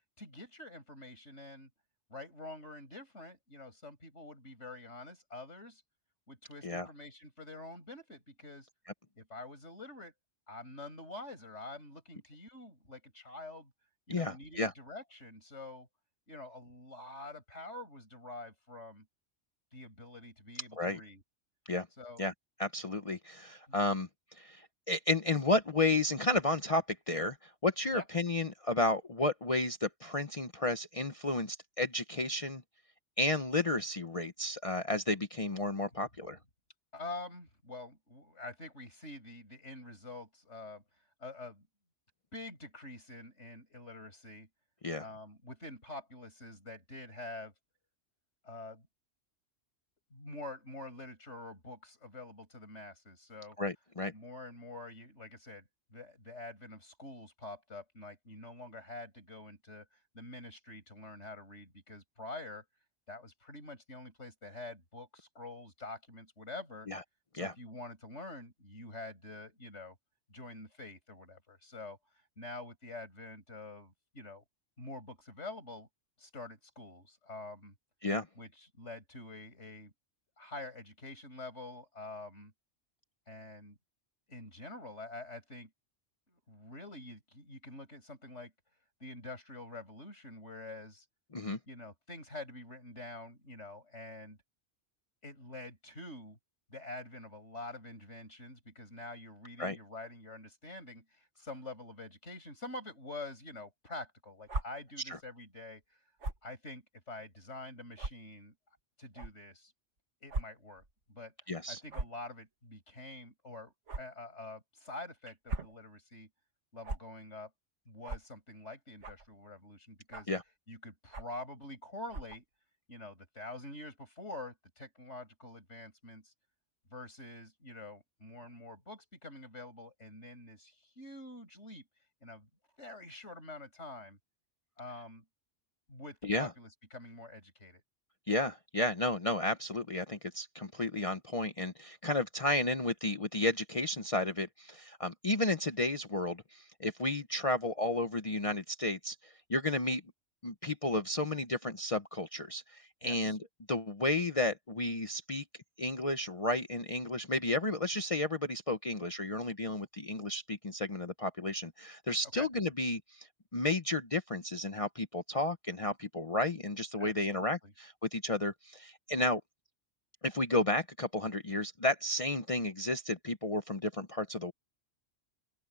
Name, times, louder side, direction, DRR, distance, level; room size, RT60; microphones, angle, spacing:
voice 1, 0.2-1.7 2.1-5.8 6.3-8.7 9.2-10.1 10.5-13.7 14.1-15.9 16.3-19.1 19.7-21.2 22.0-22.2 23.7-23.8 27.9-28.0 36.9-40.8 41.2-41.7 42.3-44.5 45.0-47.5 48.4-48.9 50.1-53.6 54.1-59.9 60.1-62.6 63.1-66.9 67.3-70.0 70.3-72.0 72.4-74.4 74.8-75.9 76.2-77.7 78.4-79.9 80.4-82.5 83.3-83.8 84.3-85.7 86.3-88.5 89.0-91.1 91.7-94.4 95.2-96.4 96.7-105.8 106.4-108.5 109.0-109.7 110.2-110.8 111.1-111.3 111.7-116.3 116.7-117.5 117.9-120.3 120.7-122.4 122.9-126.3 126.9-131.9 132.2-132.5 132.8-134.2 134.8-135.3 135.9-137.8 153.0-153.3 162.3-162.5 167.0-167.7, left 2 dB, 80° left, 6.8 m, -47 dB
voice 2, 14.1-14.7 20.7-21.0 21.7-21.9 22.2-22.3 22.6-24.1 24.4-32.6 33.2-36.4 44.8-45.1 53.6-54.1 66.9-67.0 67.4-67.5 78.0-78.3 91.3-91.6 99.6-99.8 105.0-105.2 111.5-111.8 120.3-120.4 136.2-136.5 138.3-150.0 150.4-153.4 153.7-155.4 155.8-169.4 170.2-174.5, left 2 dB, 30° left, 0.9 m, -32 dB
sound 1, 104.5-104.6 106.2-106.4 107.2-107.3 108.0-108.1 109.2-109.3 110.3-110.4 110.8-110.9 111.9-112.2 113.9-114.0 115.3-115.7 116.8-117.0 118.0-118.2 119.0-119.3 120.1-120.4 121.1-121.4 122.1-122.4, right 2 dB, 90° right, 2.6 m, -37 dB
open air
omnidirectional pair, 1.2 m